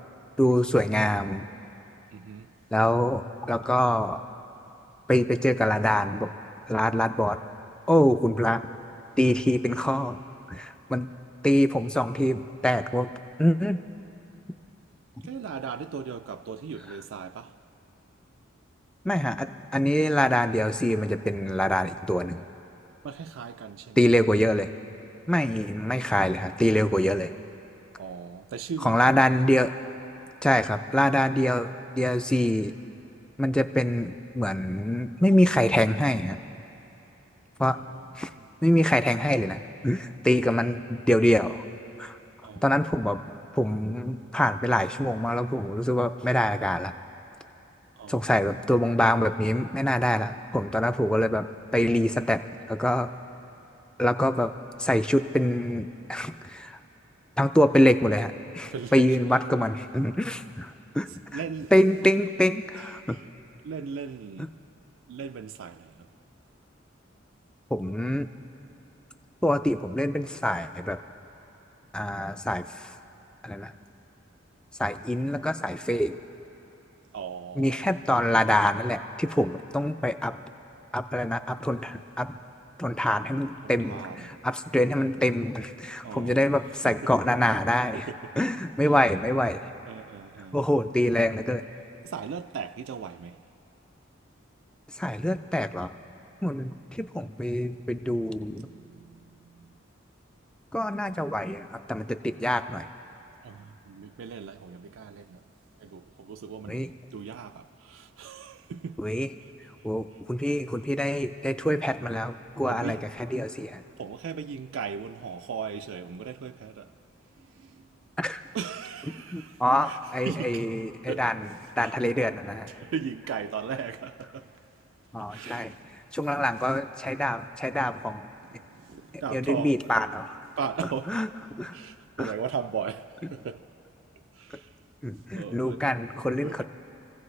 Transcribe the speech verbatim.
ดูสวยงามอือฮึแล้วแล้วก็ไปไปเจอกับลาดานบอกลาดลาดบอสโอ้คุณพระตีทีเป็นข้อมันตีผมสองทีแตกว่าอืมไอ้ลาดาที่ตัวเดียวกับตัวที่อยู่ทะเลทรายปะไม่ฮะอันอันนี้ลาดาน ดี แอล ซี มันจะเป็นลาดานอีกตัวหนึ่งมันคล้ายๆกันใช่ไหมตีเร็วกว่าเยอะเลยไม่ไม่คลายเลยครับตีเร็วกว่าเยอะเลยอ๋อแต่ชื่อของลาดานเดียวใช่ครับลาดานเดียว ดี แอล ซี มันจะเป็นเหมือนไม่มีใครแทงให้ครับเพราะไม่มีใครแทงให้เลยนะตีกับมันเดียวเดียวตอนนั้นผมแบบผมผ่านไปหลายชั่วโมงมากแล้วผมรู้สึกว่าไม่ได้อาการละสงสัยแบบตัวบางๆแบบนี้ไม่น่าได้ละผมตอนนั้นผมก็เลยแบบไปรีสเตตแล้วก็แล้วก็แบบใส่ชุดเป็นทั้งตัวเป็นเหล็กหมดเลยฮะไปยืนวัดกับมันเล่นเต็งเต็งเต็งเล่นเล่นเล่นเป็นสายไหนครับผมปกติผมเล่นเป็นสายแบบอ่าสายอะไรนะสายอินแล้วก็สายเฟกมีแค่ตอนลาดานั่นแหละที่ผมต้องไปอัพอัพอะไรนะอัพทนอัพทนทานให้มันเต็มอัพสเตรนให้มันเต็มผมจะได้แบบใส่เกาะหนาๆได้ไม่ไหวไม่ไหวโอ้โหตีแรงเหลือเกินสายเลือดแตกนี่จะไหวไหมสายเลือดแตกเหรอเหมือนที่ผมไปไปดูก็น่าจะไหวครับแต่มันจะติดยากหน่อยไม่เล่นแล้วผมยังไม่กล้าเล่นนะผมรู้สึกว่ามันดูยากอ่ะเว้ยโอ้คุณพี่คุณพี่ได้ได้ถ้วยแพทมาแล้วกลัวอะไรกับแค่เดียวเสียผมก็แค่ไปยิงไก่บนหอคอยเฉยผมก็ได้ถ้วยแพทอ่ะอ๋อไอไอไอด่านด่านทะเลเดือดนะฮะยิงไก่ตอนแรกอ๋อใช่ช่วงหลังๆก็ใช้ดาบใช้ดาบของเอลเดนบีดปาดเหรอปาดเอาอะไรว่าทำบ่อยรู้กันคนเล่น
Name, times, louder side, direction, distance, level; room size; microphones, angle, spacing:
voice 1, 0.4-1.5 2.7-3.2 3.5-4.2 5.1-6.3 6.7-7.4 7.9-8.6 9.2-10.2 10.5-11.1 11.4-13.1 13.4-13.8 19.0-22.4 24.0-24.7 25.3-27.3 28.8-29.7 30.4-31.7 32.0-32.7 33.4-36.4 37.6-37.8 38.2-38.3 38.6-39.6 39.8-41.6 42.0-42.2 42.6-43.2 43.5-46.9 48.1-51.5 51.7-52.4 52.7-53.1 54.0-54.5 54.8-56.8 57.4-61.1 61.7-63.2 67.7-68.3 69.4-71.0 71.9-73.0 73.4-73.7 74.8-76.2 77.6-80.4 80.9-82.4 82.8-88.0 88.4-89.6 90.5-91.6 94.9-95.9 96.4-98.7 100.7-102.9 106.7-106.9 109.0-109.3 109.8-113.8 118.2-118.4 119.3-121.5 121.8-122.7 125.1-125.7 126.1-128.3 129.3-130.4 131.1-131.3 131.6-131.8 132.2-132.3 135.0-136.6, left 1 dB, 5° left, 0.3 m, -25 dB
voice 2, 2.1-2.5 15.2-17.6 23.0-24.1 28.0-29.2 37.7-38.1 42.4-42.9 48.0-48.5 58.7-59.2 61.3-61.7 62.7-63.2 63.6-64.6 65.1-66.1 77.1-77.9 83.6-84.3 86.0-86.5 86.9-87.1 87.9-88.4 89.9-90.7 92.0-93.4 98.6-99.7 103.4-105.4 105.8-109.1 109.4-109.5 109.8-109.9 112.7-113.1 114.0-116.9 117.4-117.9 118.5-121.9 122.7-124.6 125.2-125.9 128.4-129.9 130.6-131.2 131.7-133.7 134.3-134.8 135.3-135.9 136.4-136.6, right 6 dB, 75° right, 0.3 m, -37 dB
27.5 x 16.0 x 3.2 m
head